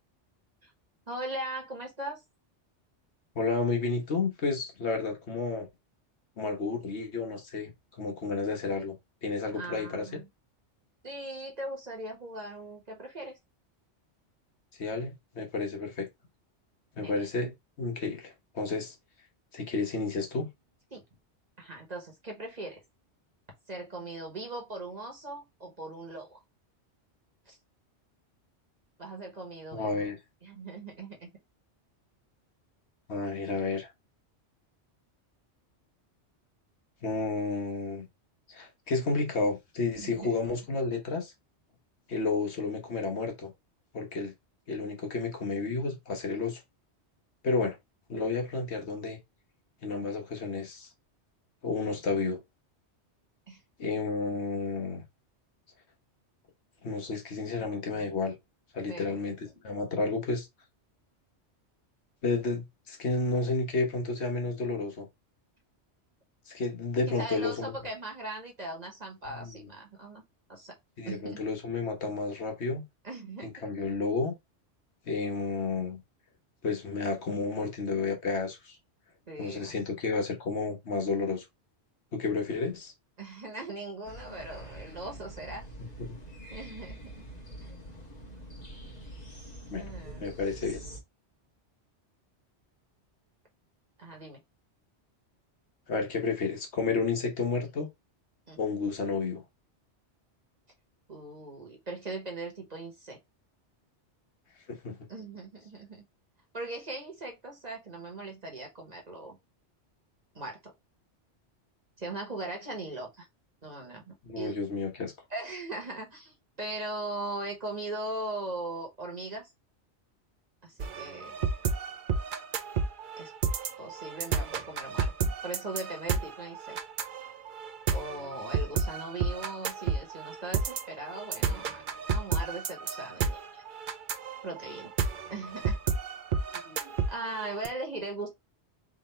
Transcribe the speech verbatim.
Hola, ¿cómo estás? Hola, muy bien. ¿Y tú? Pues la verdad, como, como algo aburrido, no sé, como con ganas de hacer algo. ¿Tienes algo por ahí para Ah, hacer? sí, ¿te gustaría jugar un qué prefieres? Sí, dale, me parece perfecto. Me Eh, parece increíble. Entonces, si quieres, inicias tú. sí. Ajá, entonces, ¿qué prefieres? ¿Ser comido vivo por un oso o por un lobo? Vas a ser comido A vivo. ver, a ver, a ver. Mm, que es complicado. Si, si jugamos con las letras, el lobo solo me comerá muerto, porque el, el único que me come vivo es- va a ser el oso. Pero bueno, lo voy a plantear donde en ambas ocasiones uno está vivo. Em, No sé, es que sinceramente me da igual. O sea, Sí. literalmente, si me va a matar algo, pues, de- de- es que no sé ni qué de pronto sea menos doloroso. Es que de Quizás pronto el el oso, oso porque es más grande y te da una zampada así mm, más, ¿no? No, no sé. y de pronto el oso me mata más rápido. En cambio, el lobo, em, pues me da como mordiendo de a pedazos. Sí, Entonces no. siento que va a ser como más doloroso. ¿Tú qué prefieres? No es ninguno, pero el oso será. Bueno, Mm, me parece bien. Ajá, dime. A ver, ¿qué prefieres? ¿Comer un insecto muerto o un gusano vivo? Uy, pero es que depende del tipo de insecto. Porque es que hay insectos, ¿sabes? Que no me molestaría comerlo muerto. Si es una cucaracha, ni loca. No, no, no. No, Y- Dios mío, qué asco. Pero he comido hormigas, así que es posible me la puedo comer muerta. Por eso depende del tipo de insecto. O el gusano vivo, si, si uno está desesperado, bueno, no muerde ese gusano. y ya, proteína. Ay, voy a elegir el gusano.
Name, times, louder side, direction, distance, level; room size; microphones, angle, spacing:
voice 1, 1.1-2.2 9.5-10.3 11.0-13.4 17.0-17.3 20.9-21.0 21.6-22.8 23.7-26.4 27.4-27.6 29.0-30.1 30.4-31.3 40.0-40.4 53.5-53.6 58.9-59.2 67.1-70.2 70.5-70.7 71.1-71.4 73.0-73.9 79.3-79.7 83.2-85.6 86.5-87.1 87.6-87.8 89.8-90.3 94.0-94.4 98.5-98.6 101.1-103.2 105.1-106.0 106.5-109.4 110.3-110.7 112.0-113.3 113.6-114.6 115.3-119.5 120.6-121.3 123.2-123.3 123.8-126.8 127.9-131.8 132.1-133.6 134.4-134.9 135.3-135.8 136.5-138.3, right 2 dB, 35° right, 1.4 m, -39 dB
voice 2, 3.3-5.7 6.4-7.7 8.0-8.9 9.2-10.2 14.8-16.1 17.0-18.9 19.5-20.5 29.7-30.1 33.1-33.9 37.0-38.0 38.5-41.3 42.1-43.5 43.9-44.3 44.7-46.6 47.4-47.8 48.1-49.2 49.8-50.9 51.6-52.4 53.8-55.0 56.8-58.3 58.7-59.4 59.6-60.5 62.2-65.1 66.5-67.7 69.3-69.5 71.0-72.8 73.4-74.3 75.1-76.0 76.6-78.8 79.4-81.4 82.1-82.9 86.0-86.2 89.7-89.8 90.2-90.8 95.9-97.9 98.6-99.4 104.7-105.0 114.2-115.1, left 3 dB, 65° left, 1.4 m, -31 dB
sound 1, 84.0-91.0, right 1 dB, 35° left, 1.3 m, -45 dB
sound 2, 120.8-137.7, right 5 dB, 55° right, 0.7 m, -31 dB
3.6 x 3.0 x 4.2 m
omnidirectional pair, 1.2 m